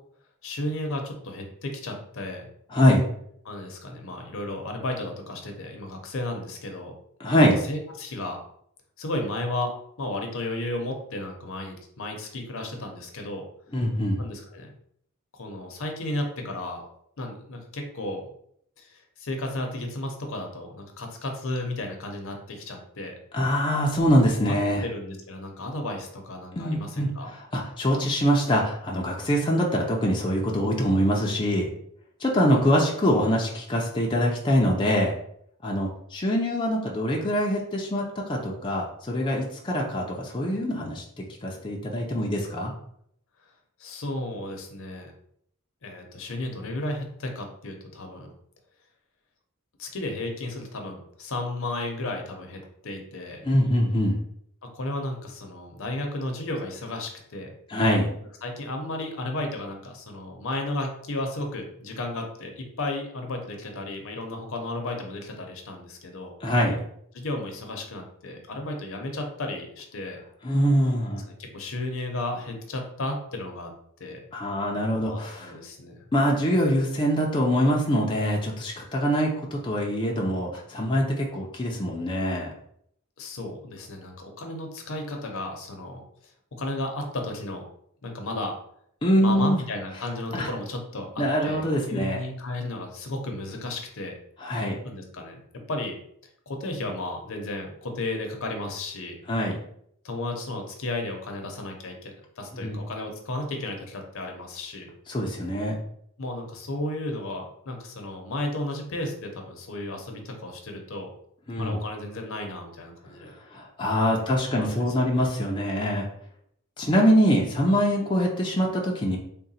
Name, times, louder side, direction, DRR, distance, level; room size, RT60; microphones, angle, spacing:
voice 1, 0.4-2.5 3.4-6.9 7.3-8.4 9.0-9.7 10.0-13.4 14.2-14.7 15.3-16.8 17.2-18.2 18.8-23.2 24.4-24.5 24.8-27.3 43.8-45.1 45.8-48.3 49.8-53.5 54.6-57.5 58.4-66.3 67.1-70.2 71.4-73.7 74.0-74.2 75.0-76.1 83.2-86.0 86.6-87.6 88.0-88.5 89.2-94.1 94.8-95.4 95.7-96.0 96.5-99.2 100.0-104.9 106.2-111.1 111.6-113.3 114.1-114.2 114.5-114.7 115.0-115.1, left 2 dB, 65° left, 3 dB, 0.7 m, -33 dB
voice 2, 2.7-3.0 7.2-7.6 13.7-14.2 23.3-24.8 26.5-27.1 27.5-31.7 32.2-35.1 35.6-38.0 38.3-41.0 41.4-42.7 53.4-54.2 57.7-58.1 66.4-66.8 70.4-71.2 74.3-75.5 76.1-82.5 89.0-89.6 90.3-90.5 91.2-92.2 94.4-94.8 99.3-99.6 102.6-102.8 105.1-105.7 111.5-111.7 113.5-116.1 116.8-119.2, equal, 20° left, -2 dB, 0.5 m, -24 dB
3.7 x 2.2 x 4.1 m, 0.69 s
head